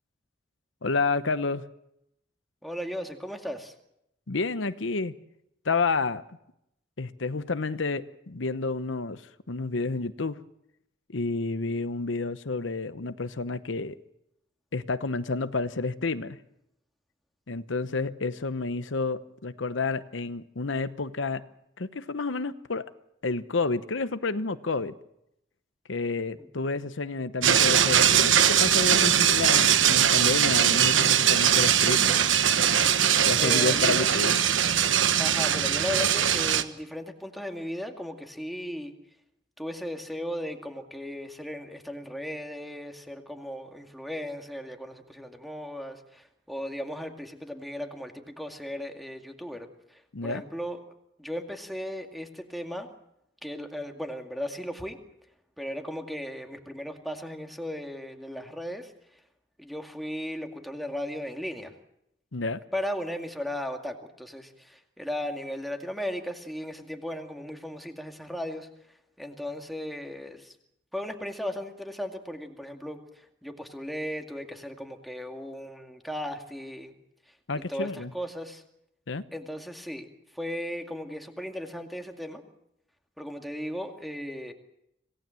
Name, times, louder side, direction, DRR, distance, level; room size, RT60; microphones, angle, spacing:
voice 1, 0.8-1.7 4.3-5.1 5.6-6.2 7.0-9.2 9.5-10.4 11.1-14.0 14.7-16.4 17.5-21.4 21.8-22.8 23.2-24.9 25.9-32.2 33.2-34.4 50.1-50.4 62.3-62.6 77.5-78.1 79.1-79.2, left 3 dB, 75° left, 12 dB, 0.9 m, -30 dB
voice 2, 2.6-3.7 26.4-26.5 33.4-34.1 35.2-38.9 39.6-50.8 51.2-52.9 53.4-55.0 55.6-58.9 59.6-61.7 62.7-68.7 69.2-70.5 70.9-76.9 77.5-78.6 79.3-80.1 80.3-82.4 83.2-84.5, equal, ahead, 3 dB, 2.2 m, -36 dB
sound 1, 27.4-36.6, right 9 dB, 80° right, 1.2 m, -21 dB
26.0 x 18.5 x 7.7 m, 0.80 s
head